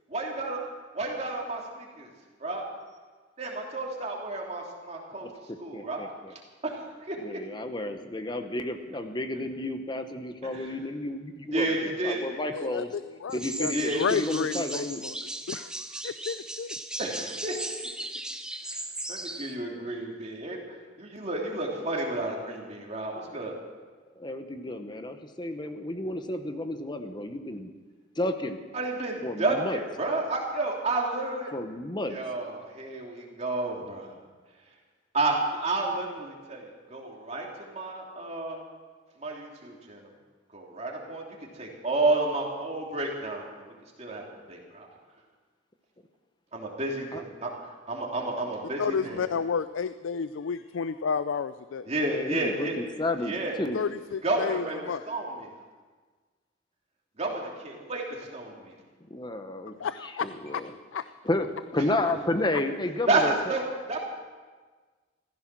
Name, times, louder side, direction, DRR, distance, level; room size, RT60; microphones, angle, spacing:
voice 1, 0.1-0.6 0.9-2.1 2.4-2.6 3.4-5.3 5.6-6.0 6.6-7.2 10.5-10.7 11.5-12.2 13.7-14.0 17.0-17.5 19.1-20.6 21.0-23.6 28.7-31.5 32.1-34.1 35.1-38.6 39.2-40.0 40.5-41.2 41.5-44.9 46.5-47.5 47.9-49.2 51.9-52.7 53.2-53.5 54.2-54.8 55.1-55.5 57.2-58.7 63.1-63.6 63.9-64.0, right 2 dB, 35° right, -1 dB, 3.1 m, -31 dB
voice 2, 5.5-6.3 7.2-12.9 13.3-15.0 24.2-27.7 28.2-28.6 29.2-29.8 31.5-32.4 47.1-47.2 52.0-53.8 59.1-59.7 60.0-60.7 61.2-61.5 61.7-63.5, left 1 dB, 25° left, 8 dB, 1.0 m, -32 dB
voice 3, 12.5-16.7 48.8-51.8 53.7-55.0 59.8-60.6 60.9-61.0, left 6 dB, 85° left, 14 dB, 0.4 m, -31 dB
sound 1, 13.3-19.5, right 1 dB, 5° right, 0.8 m, -37 dB
16.0 x 14.5 x 6.2 m, 1.4 s
head